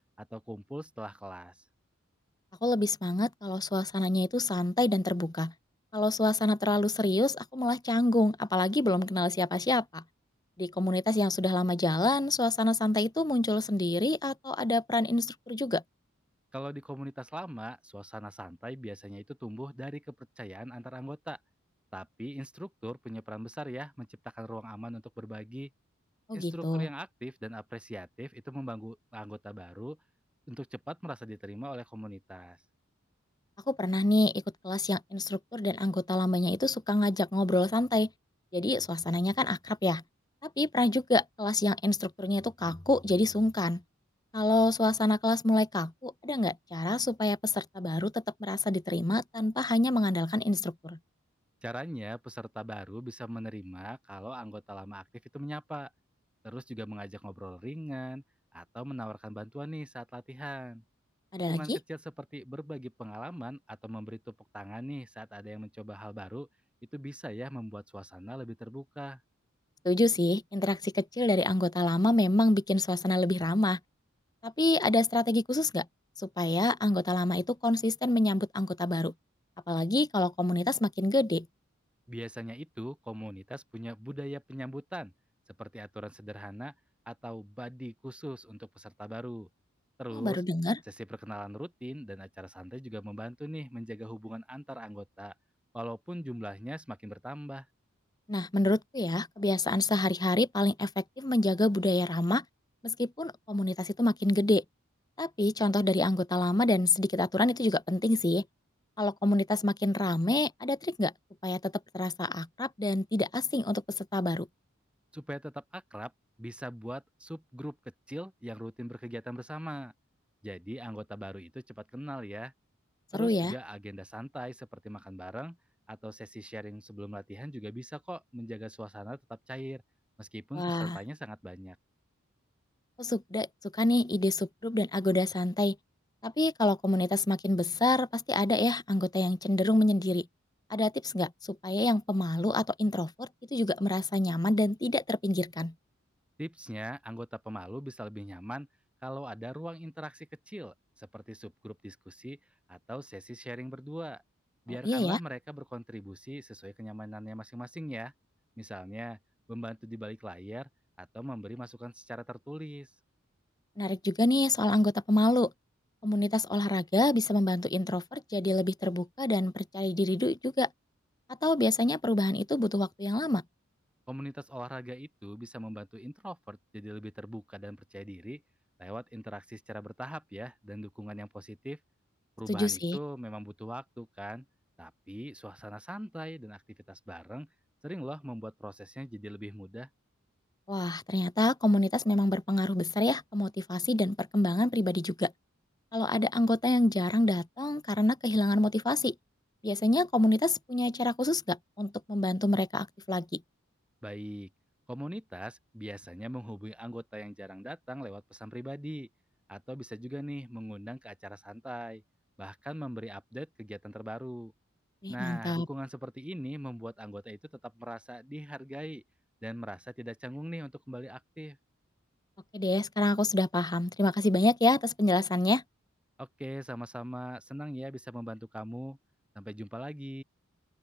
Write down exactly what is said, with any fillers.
atau kumpul setelah kelas? Aku lebih semangat kalau suasananya itu santai dan terbuka. Kalau suasana terlalu serius, aku malah canggung, apalagi belum kenal siapa-siapa. Di komunitas yang sudah lama jalan, suasana santai itu muncul sendiri atau ada peran instruktur juga? Kalau di komunitas lama, suasana santai biasanya itu tumbuh dari kepercayaan antar anggota. Tapi instruktur punya peran besar ya menciptakan ruang aman untuk berbagi. Oh Instruktur gitu. yang aktif dan apresiatif itu membangun anggota baru untuk cepat merasa diterima oleh komunitas. Aku pernah nih ikut kelas yang instruktur dan anggota lamanya itu suka ngajak ngobrol santai. Jadi suasananya kan akrab ya. Tapi pernah juga kelas yang instrukturnya itu kaku jadi sungkan. Kalau suasana kelas mulai kaku, ada nggak cara supaya peserta baru tetap merasa diterima tanpa hanya mengandalkan instruktur? Caranya, peserta baru bisa menerima kalau anggota lama aktif itu menyapa, terus juga mengajak ngobrol ringan, atau menawarkan bantuan nih saat latihan. Ada Dukungan lagi? kecil seperti berbagi pengalaman atau memberi tepuk tangan nih saat ada yang mencoba hal baru, itu bisa ya membuat suasana lebih terbuka. Setuju sih, interaksi kecil dari anggota lama memang bikin suasana lebih ramah. Tapi ada strategi khusus nggak? Supaya anggota lama itu konsisten menyambut anggota baru. Apalagi kalau komunitas makin gede. Biasanya itu komunitas punya budaya penyambutan, seperti aturan sederhana atau badi khusus untuk peserta baru. Oh baru Terus, dengar? sesi perkenalan rutin dan acara santai juga membantu nih menjaga hubungan antar anggota, walaupun jumlahnya semakin bertambah. Nah, menurutku ya, kebiasaan sehari-hari paling efektif menjaga budaya ramah meskipun komunitas itu makin gede. Tapi contoh dari anggota lama dan sedikit aturan itu juga penting sih. Kalau komunitas makin rame, ada trik nggak supaya tetap terasa akrab dan tidak asing untuk peserta baru? Supaya tetap akrab, bisa buat subgrup kecil yang rutin berkegiatan bersama. Jadi anggota baru itu cepat kenal ya. Seru Terus ya? juga agenda santai seperti makan bareng atau sesi sharing sebelum latihan juga bisa kok menjaga suasana tetap cair, meskipun Wah, pesertanya sangat banyak. aku suka, suka nih ide subgrup dan agoda santai. Tapi kalau komunitas makin besar, pasti ada ya anggota yang cenderung menyendiri. Ada tips nggak supaya yang pemalu atau introvert itu juga merasa nyaman dan tidak terpinggirkan? Tipsnya, anggota pemalu bisa lebih nyaman kalau ada ruang interaksi kecil, seperti subgrup diskusi atau sesi sharing berdua. Oh iya ya, Biarkanlah mereka berkontribusi sesuai kenyamanannya masing-masing ya. Misalnya, membantu di balik layar atau memberi masukan secara tertulis. menarik juga nih soal anggota pemalu. Komunitas olahraga bisa membantu introvert jadi lebih terbuka dan percaya diri du- juga. Atau biasanya perubahan itu butuh waktu yang lama? Komunitas olahraga itu bisa membantu introvert jadi lebih terbuka dan percaya diri lewat interaksi secara bertahap ya dan dukungan yang positif. Setuju Perubahan sih. itu memang butuh waktu kan, tapi suasana santai dan aktivitas bareng sering loh membuat prosesnya jadi lebih mudah. Wah, ternyata komunitas memang berpengaruh besar ya ke motivasi dan perkembangan pribadi juga. Kalau ada anggota yang jarang datang karena kehilangan motivasi, biasanya komunitas punya cara khusus nggak untuk membantu mereka aktif lagi? Baik, komunitas biasanya menghubungi anggota yang jarang datang lewat pesan pribadi, atau bisa juga nih mengundang ke acara santai, bahkan memberi update kegiatan terbaru. Ih, Nah, mantap. dukungan seperti ini membuat anggota itu tetap merasa dihargai dan merasa tidak canggung nih untuk kembali aktif. Oke deh, sekarang aku sudah paham. Terima kasih banyak ya atas penjelasannya. Oke, sama-sama senang ya bisa membantu kamu. Sampai jumpa lagi.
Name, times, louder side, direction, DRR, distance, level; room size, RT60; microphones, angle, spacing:
voice 1, 0.2-1.6 16.5-21.4 21.9-25.7 26.3-30.0 30.5-32.6 51.6-55.0 55.3-55.9 56.4-58.2 58.5-60.8 61.5-66.5 66.9-69.2 82.1-85.1 85.6-86.7 87.1-89.5 90.0-90.4 90.9-95.3 95.7-97.7 115.1-116.1 116.4-117.8 118.1-119.9 120.4-122.5 123.1-125.6 125.9-129.8 130.2-131.8 146.4-148.7 149.0-152.4 152.7-154.2 154.7-158.1 158.6-159.2 159.5-160.7 161.0-162.9 174.1-178.4 178.8-181.8 182.4-184.4 184.8-186.6 186.9-187.5 187.8-189.9 204.0-204.5 204.9-209.1 209.5-212.0 212.4-214.5 215.1-219.0 219.4-221.6 226.2-229.0 229.3-230.2, equal, 5° right, 6.9 m, -41 dB
voice 2, 2.6-5.5 5.9-10.0 10.6-15.8 26.3-26.9 33.7-38.1 38.5-40.0 40.4-43.8 44.3-51.0 61.3-61.8 69.8-73.8 74.4-75.9 76.2-79.1 79.7-81.5 90.2-90.8 98.3-102.4 102.8-104.6 105.2-108.4 109.0-111.1 111.4-114.5 123.1-123.5 130.6-131.0 133.0-135.8 136.2-140.3 140.7-145.7 154.8-155.2 163.8-165.5 166.0-170.7 171.4-173.4 182.5-183.0 190.7-195.3 195.9-199.1 199.6-203.4 215.0-215.7 222.5-225.6, left 2 dB, 20° left, 0.9 m, -27 dB
open air
head